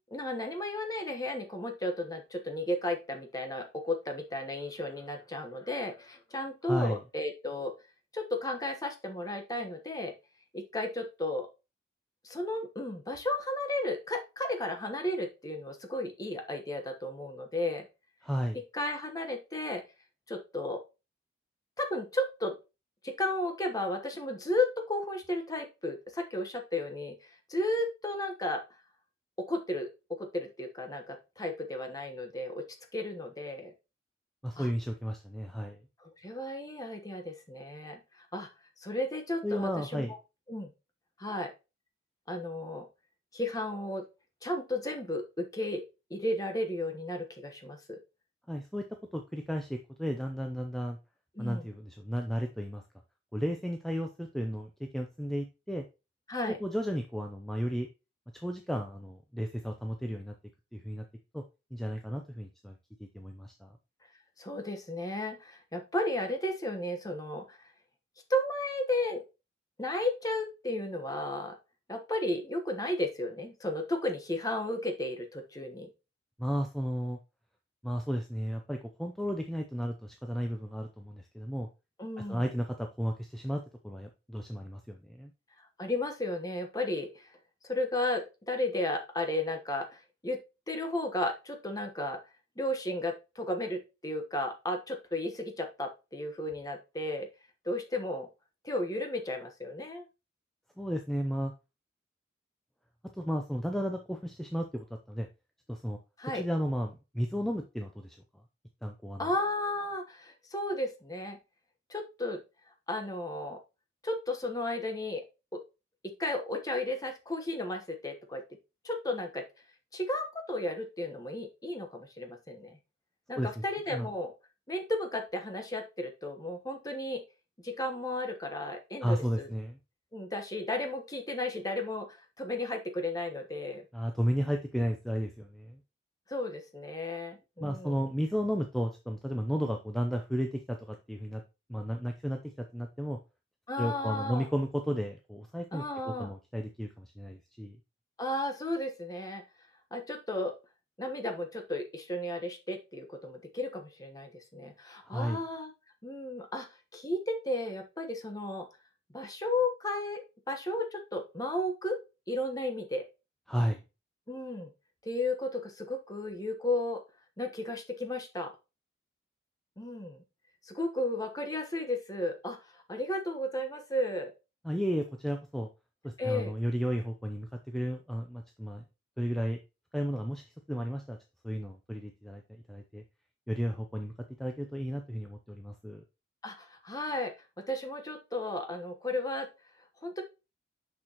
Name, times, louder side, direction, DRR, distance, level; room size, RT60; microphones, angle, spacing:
voice 1, 0.1-7.7 8.1-10.2 10.5-11.5 12.2-17.9 18.7-19.8 20.3-20.8 21.8-22.6 23.0-28.6 29.4-32.6 32.9-33.7 34.5-34.7 36.0-38.5 38.8-40.2 40.5-40.7 41.2-41.5 42.3-42.9 43.3-44.1 44.4-45.8 46.1-48.0 51.4-51.7 56.3-56.6 64.4-67.6 68.3-69.2 69.8-71.6 71.9-75.9 82.0-82.4 85.6-87.4 87.6-90.4 90.7-92.2 92.6-97.3 97.6-98.3 98.6-100.0 106.2-106.4 109.2-111.4 111.9-112.4 112.9-113.6 114.0-115.3 115.5-115.6 116.0-118.4 118.8-119.4 119.9-122.8 123.3-124.3 124.7-127.2 127.6-129.5 130.1-133.8 136.3-138.0 143.7-144.5 145.7-146.3 148.2-149.4 149.9-150.6 151.0-155.7 156.0-156.7 156.9-158.7 159.1-162.0 162.3-163.1 164.3-164.7 165.0-167.0 167.4-168.5 169.8-170.2 170.6-174.3 176.2-176.5 186.4-189.5 190.0-190.2, left 1 dB, 20° left, 5 dB, 1.1 m, -34 dB
voice 2, 6.7-7.0 18.2-18.6 34.4-35.8 39.4-40.1 48.5-51.0 51.4-52.8 53.3-55.9 56.4-57.9 58.3-60.3 60.7-61.1 61.3-61.4 61.7-62.7 63.0-63.7 76.4-77.2 77.8-81.7 82.2-85.3 100.8-101.5 103.1-105.3 105.7-106.0 106.3-108.2 108.8-109.3 123.4-123.6 123.9-124.1 129.0-129.8 133.9-135.8 137.6-141.4 141.7-143.2 143.8-147.8 155.0-155.4 163.5-163.8 174.6-175.7 176.0-178.8 179.2-179.6 179.9-181.2 181.4-183.0 183.5-184.1 184.4-186.0, equal, ahead, 3 dB, 0.5 m, -33 dB
6.3 x 6.1 x 2.9 m, 0.27 s
head